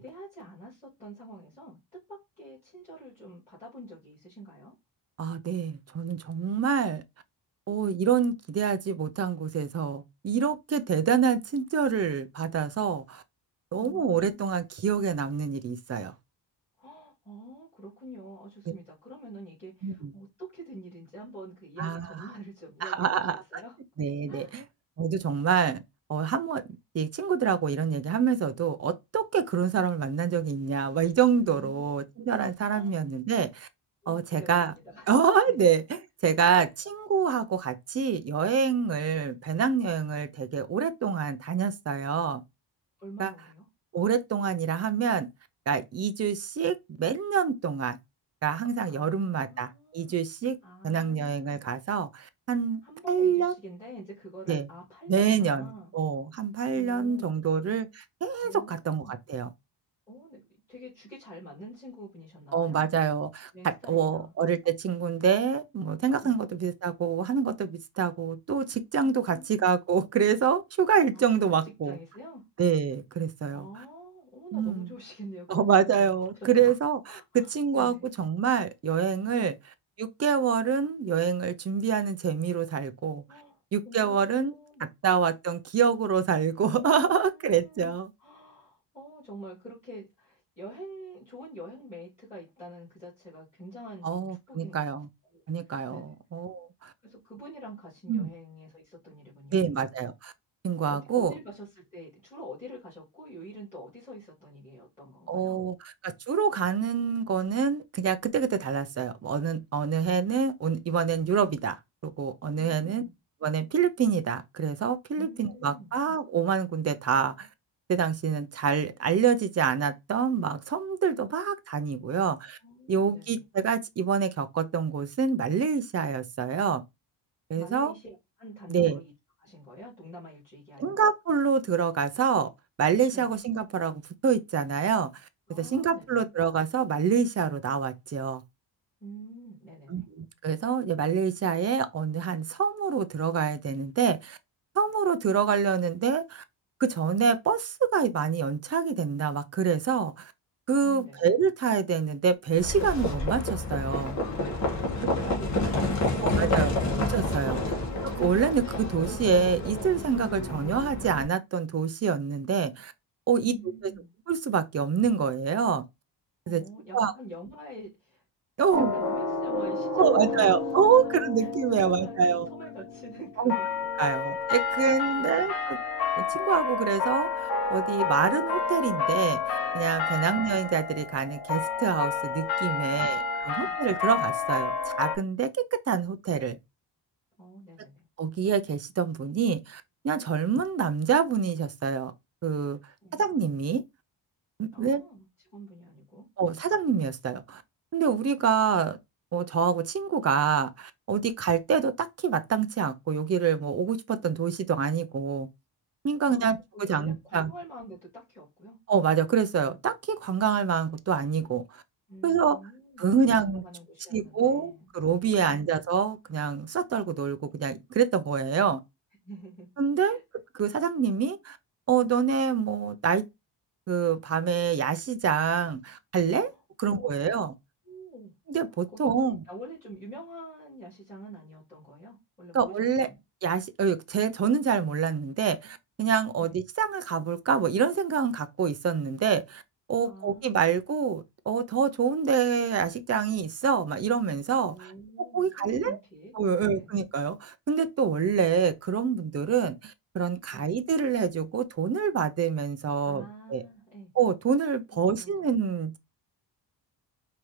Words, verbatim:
기대하지 않았었던 상황에서 뜻밖의 친절을 좀 받아본 적이 있으신가요? 아 네. 저는 정말 어 이런 기대하지 못한 곳에서 이렇게 대단한 친절을 받아서 너무 음. 오랫동안 기억에 남는 일이 있어요. 어 그렇군요. 아 네. 좋습니다. 그러면은 이게 음. 어떻게 된 일인지 한번 그 아. 이야기 전말을 좀 이야기해 주시겠어요? 네네. 저도 정말 어 한 번 이 친구들하고 이런 얘기하면서도 '어떻게 그런 사람을 만난 적이 있냐.' 막 이 음. 정도로 친절한 사람이었는데 어 어 제가 기대됩니다. 어 네. 네. 제가 친구하고 같이 여행을 배낭여행을 되게 오랫동안 다녔어요. 그러니까 얼마만이요? 오랫동안이라 하면 그러니까 이 주씩 몇 년 동안 그러니까 항상 아. 여름마다 이 주씩 아. 배낭여행을 가서 한 한 번에 이 팔 년? 주씩인데 인제 그거를 네. 아 팔 매년 년이나. 어 한 팔 년 오. 정도를 계속 갔던 것 음. 같아요. 어 네. 되게 죽이 잘 맞는 친구분이셨나 어 봐요. 맞아요. 여행 갓 어 스타일이랑. 어릴 때 친군데 뭐 생각하는 것도 음. 비슷하고 하는 것도 비슷하고 또 직장도 같이 음. 가고 그래서 휴가 아 일정도 같은 맞고. 직장이세요? 네. 아. 그랬어요. 어머나 너무 음. 좋으시겠네요 어 그런 친구가 맞아요. 있으셔서. 그래서 그 친구하고 네네. 정말 여행을 육 개월은 여행을 준비하는 재미로 살고 육 개월은 오. 갔다 왔던 기억으로 살고 어. 그랬죠. 어 정말 그렇게 여행 좋은 여행 메이트가 있다는 그 자체가 굉장한 좀 어 축복인 것 같아요. 그니까요. 그니까요. 네네. 어. 그래서 그분이랑 가신 음. 여행에서 있었던 네 일이군요. 맞아요. 어디 어딜 친구하고 가셨을 때 이제 주로 어디를 가셨고 요 일은 또 어디서 있었던 일이었던 건가요? 어 그러니까 주로 가는 거는 그냥 그때그때 달랐어요. 뭐 어느 어느 해는 온 이번엔 유럽이다. 그리고 어느 해는 음. 이번엔 필리핀이다. 그래서 필리핀 막 음. 막 오만 군데 다 그때 당시에는 잘 알려지지 않았던 막 섬들도 막 다니고요. 어 네네. 여기 제가 지 이번에 겪었던 곳은 말레이시아였어요. 그래서 말레이시아만 단독으로 네. 이 주를 가신 거예요? 동남아 일주이기 아니고? 싱가포르로 들어가서 말레이시아하고 네. 싱가포르하고 붙어 있잖아요. 그래서 아 네네. 싱가포르로 들어가서 말레이시아로 나왔죠. 음 음. 네네네. 그래서 이제 말레이시아의 어느 한 섬으로 들어가야 되는데 섬으로 들어가려는데 그전에 버스가 많이 연착이 됐나 막 그래서 어 그 네. 배를 타야 되는데 배 시간을 못 맞췄어요. 어 맞아요. 못 맞췄어요. 그 원래는 그 도시에 있을 생각을 전혀 하지 않았던 도시였는데 어 이 도시에서 음. 묵을 수밖에 없는 거예요. 그래서 어 친구하고 약간 영화의 어. 약간 로맨스 영화의 어 맞아요. 어 그런 시작부터 느낌이에요. 끝까지 맞아요. 섬에 갇히는 어 그런 그러니까요. 예 근데 또 그 친구하고 그래서 어디 마른 호텔인데 그냥 배낭여행자들이 가는 게스트하우스 느낌의 그런 호텔을 들어갔어요, 작은데 깨끗한 호텔을. 어 근데 네네네. 거기에 계시던 분이 그냥 젊은 남자분이셨어요, 그 네. 사장님이. 음 왜 아 직원분이 아니고. 어 사장님이었어요. 근데 우리가 어 저하고 친구가 어디 갈 데도 딱히 마땅치 않고 여기를 뭐 오고 싶었던 도시도 아니고 그러니까 그냥 어 그냥 주구장창 관광할 만한 데도 딱히 없고요? 어 맞아요. 그랬어요. 딱히 관광할 만한 곳도 아니고. 그래서 음 놀러 그냥 가는 죽치고 곳이었는데. 그 로비에 음. 앉아서 그냥 수다 떨고 놀고 그냥 그랬던 거예요. 근데 그 그 사장님이 "어 너네 뭐 나이 그 밤에 야시장 갈래?" 그런 거예요. 오. 근데 거기가 보통 아 원래 좀 유명한 야시장은 아니었던 거예요? 원래 그러니까 원래 모르셨던 야시 어 제 저는 잘 몰랐는데 그냥 음. '어디 시장을 가 볼까?' 뭐 이런 생각은 갖고 있었는데 어 아. "거기 말고 어 더 좋은 데 야식장이 있어." 막 이러면서 "어 거기 오 갈래?" 좋은 팁. 어 예예 네. 그니까요. 근데 또 원래 그런 분들은 그런 네. 가이드를 해 주고 돈을 받으면서 아 예 예. 어 돈을 그렇죠. 버시는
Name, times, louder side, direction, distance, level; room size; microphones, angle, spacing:
voice 1, 0.0-4.7 7.8-7.9 13.8-14.5 16.8-23.8 24.3-24.6 32.4-32.9 34.0-35.1 35.5-35.6 43.0-43.7 48.9-50.2 50.6-51.6 52.8-55.9 56.7-57.3 58.4-59.2 60.1-62.9 63.5-64.3 66.2-66.4 69.0-69.6 71.1-72.5 73.5-76.2 76.4-76.5 77.1-77.5 77.7-78.1 83.3-83.6 83.8-84.9 86.7-94.9 95.3-96.1 97.0-99.6 100.9-105.6 112.6-113.1 115.2-115.9 122.6-123.4 127.5-129.1 129.4-131.1 133.1-133.3 135.5-136.3 139.0-140.0 150.8-151.2 154.9-156.8 157.6-157.9 163.4-164.1 166.5-168.2 168.7-170.6 171.4-171.5 171.8-173.7 174.1-174.2 174.7-174.9 175.2-175.4 182.9-183.8 187.4-188.1 193.0-193.2 194.7-195.3 195.5-196.6 206.2-208.8 212.1-213.3 213.6-214.9 219.2-219.7 220.0-220.2 226.5-227.5 227.8-228.3 228.7-233.2 236.4-236.5 240.0-240.5 244.7-246.9 250.5-250.7 253.0-254.1 254.9-255.3, right 1 dB, 15° left, 2.7 m, -46 dB
voice 2, 5.2-7.0 7.7-13.2 13.7-16.1 19.8-20.1 21.8-22.2 22.8-23.4 24.0-24.6 25.0-25.8 26.1-26.6 26.9-33.7 34.1-34.7 35.1-42.4 43.2-43.3 43.9-45.3 45.7-48.0 48.4-50.6 50.8-52.8 53.1-53.5 54.5-54.7 55.1-59.5 62.5-63.5 63.9-72.0 72.6-73.7 74.5-74.9 75.5-79.5 80.0-83.2 83.7-84.5 84.8-88.1 94.0-95.1 95.5-96.9 98.1-98.3 99.5-100.3 100.6-101.3 105.3-105.7 106.0-113.0 113.4-117.5 117.9-122.6 122.9-126.8 127.5-127.9 128.7-129.0 130.8-132.5 132.8-135.1 135.6-138.4 139.9-144.4 144.8-146.4 146.8-150.3 150.7-154.2 155.2-155.4 156.4-156.7 157.1-157.6 158.0-162.9 163.3-163.5 164.3-165.8 166.5-166.6 166.9-167.1 168.6-168.9 169.9-172.5 173.4-173.5 174.0-175.8 176.2-184.7 185.0-186.6 188.2-192.1 192.4-192.8 193.2-193.8 194.6-195.0 196.4-197.6 197.9-199.0 199.3-205.5 206.0-207.5 208.9-211.6 212.2-212.6 213.0-213.6 214.1-218.8 219.8-220.2 220.6-221.6 221.9-223.2 223.9-226.5 226.8-227.5 228.5-229.4 232.5-233.1 233.4-239.6 239.9-244.9 245.3-246.0 246.3-253.2 253.5-253.6 254.2-256.0, right 7 dB, 35° right, 0.5 m, -26 dB
Livestock farm animals working animals, 152.6-161.2, left 2 dB, 40° left, 1.8 m, -29 dB
God Rest Ye Merry Gentlemen, 168.7-185.2, left 5 dB, 55° left, 1.0 m, -30 dB
4.9 x 2.9 x 3.1 m
wide cardioid pair, 135°, 43 cm